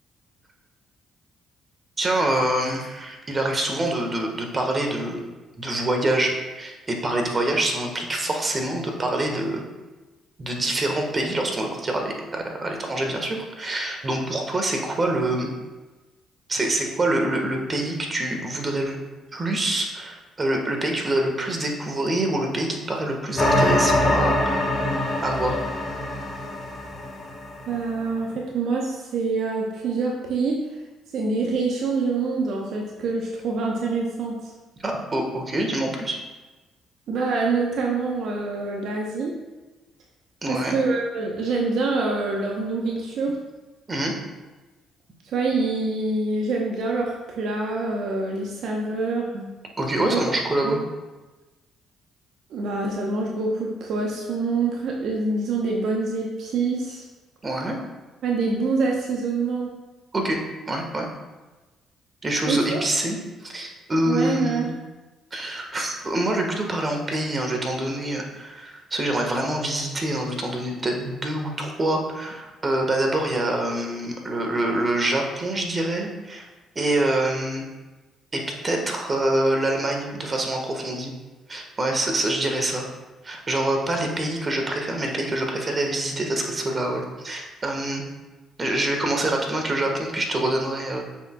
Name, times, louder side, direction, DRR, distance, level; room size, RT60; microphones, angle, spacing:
voice 1, 2.0-5.2 5.6-9.6 10.4-15.5 16.5-19.0 19.3-24.7 25.2-25.6 34.8-36.2 40.4-40.8 43.9-44.1 49.8-50.8 57.4-57.8 60.1-60.4 60.7-61.1 62.2-63.2 63.4-64.7 65.3-76.5 76.7-77.6 78.3-81.1 81.5-82.9 83.2-88.0 88.6-91.0, right 1 dB, 35° right, 2 dB, 1.5 m, -25 dB
sound 1, 23.4-27.8, left 1 dB, 35° left, 1.8 m, -24 dB
voice 2, 27.7-30.5 31.1-34.5 37.1-39.3 40.5-43.4 45.2-49.5 49.9-50.2 50.6-50.8 52.5-57.0 58.2-59.7 62.5-62.8 64.1-64.7, right 3 dB, 65° right, -1 dB, 1.0 m, -25 dB
6.9 x 6.2 x 2.3 m, 1.2 s
hypercardioid pair, 50°, 0 cm